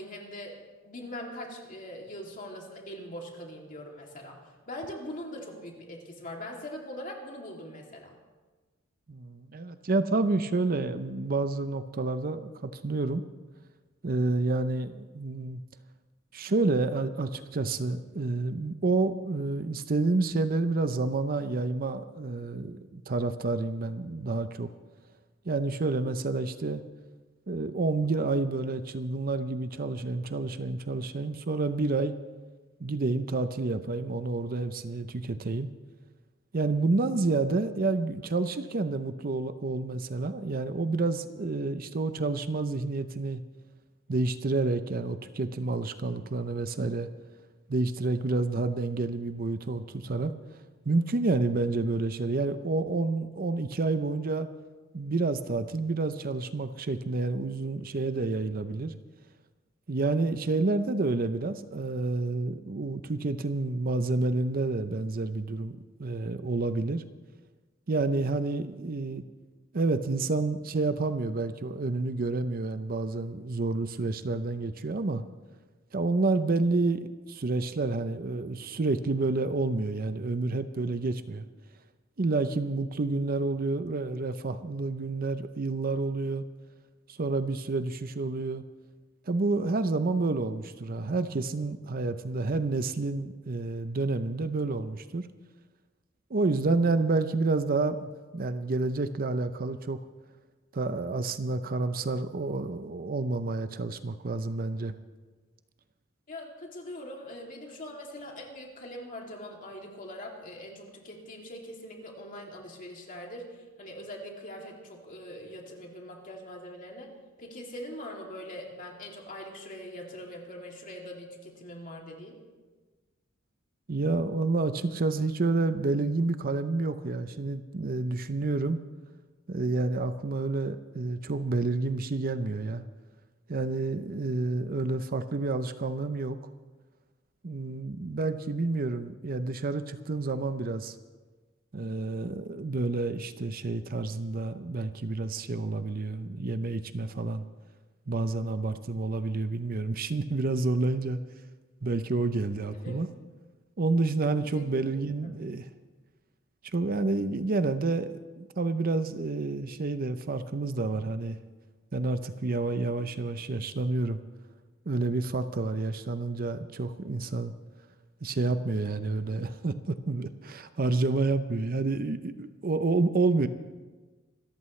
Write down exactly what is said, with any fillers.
hem de bilmem kaç e, yıl sonrasında elim boş kalayım diyorum mesela. Bence bunun da çok büyük bir etkisi var. Ben sebep olarak bunu buldum mesela. Evet, ya tabii şöyle bazı noktalarda katılıyorum. Ee, yani şöyle açıkçası e, o e, istediğimiz şeyleri biraz zamana yayma e, taraftarıyım ben daha çok. Yani şöyle mesela işte e, on bir ay böyle çılgınlar gibi çalışayım, çalışayım, çalışayım. Sonra bir ay gideyim tatil yapayım, onu orada hepsini tüketeyim. Yani bundan ziyade yani çalışırken de mutlu ol, ol mesela. Yani o biraz e, işte o çalışma zihniyetini değiştirerek yani o tüketim alışkanlıklarını vesaire değiştirerek biraz daha dengeli bir boyuta oturtarak mümkün yani bence böyle şeyler. Yani o on on iki ay boyunca biraz tatil, biraz çalışmak şeklinde yani uzun şeye de yayılabilir. Yani şeylerde de öyle biraz. E, o tüketim malzemelerinde de benzer bir durum e, olabilir. Yani hani e, evet insan şey yapamıyor belki önünü göremiyor yani bazen zorlu süreçlerden geçiyor ama ya onlar belli süreçler hani e, sürekli böyle olmuyor yani ömür hep böyle geçmiyor. İlla ki mutlu günler oluyor, re, refahlı günler, yıllar oluyor. Sonra bir süre düşüş oluyor. Ya bu her zaman böyle olmuştur. Ha. Herkesin hayatında, her neslin e, döneminde böyle olmuştur. O yüzden yani belki biraz daha yani gelecekle alakalı çok da aslında karamsar olmamaya çalışmak lazım bence. Ya katılıyorum. Ee, Benim şu an mesela en büyük kalem harcamam aylık olarak e, en çok tükettiğim şey kesinlikle online alışverişlerdir. Hani özellikle kıyafet çok e, yatırım yapıyorum makyaj malzemelerine. Peki senin var mı böyle ben en çok aylık şuraya yatırım yapıyorum, hani şuraya da bir tüketimim var dediğin? Ya vallahi açıkçası hiç öyle belirgin bir kalemim yok ya. Şimdi e, düşünüyorum. E, yani aklıma öyle e, çok belirgin bir şey gelmiyor ya. Yani e, öyle farklı bir alışkanlığım yok. Hmm, Belki bilmiyorum. Ya dışarı çıktığım zaman biraz e, böyle işte şey tarzında belki biraz şey olabiliyor. Yeme içme falan. Bazen abartım olabiliyor bilmiyorum. Şimdi biraz zorlayınca belki o geldi aklıma. Evet. Onun dışında hani çok belirgin, e, çok yani genelde tabii biraz e, şey de farkımız da var hani ben artık yavaş yavaş yavaş yaşlanıyorum. Öyle bir fark da var. Yaşlanınca çok insan şey yapmıyor yani öyle harcama yapmıyor. Yani o, ol- olmuyor.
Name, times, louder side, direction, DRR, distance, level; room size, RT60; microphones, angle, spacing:
voice 1, 0.0-4.4 4.7-8.2 106.3-122.4 152.7-153.1 154.4-154.7, left 1 dB, 40° left, 0 dB, 2.7 m, -42 dB
voice 2, 9.1-13.2 14.0-15.6 16.3-24.7 25.5-26.8 27.5-32.1 32.8-35.7 36.5-43.4 44.1-47.1 47.7-50.3 50.9-54.5 54.9-58.9 59.9-67.0 67.9-69.2 69.7-75.2 75.9-81.4 82.2-86.4 87.1-88.6 89.3-95.3 96.3-100.0 100.7-105.0 123.9-128.8 129.5-132.8 133.5-136.4 137.4-140.9 141.7-147.4 148.1-151.2 151.8-153.1 153.8-155.7 156.7-161.4 161.9-164.2 164.9-167.5 168.2-173.5, right 3 dB, 45° right, 10 dB, 0.6 m, -29 dB
26.5 x 14.0 x 3.2 m, 1.3 s
head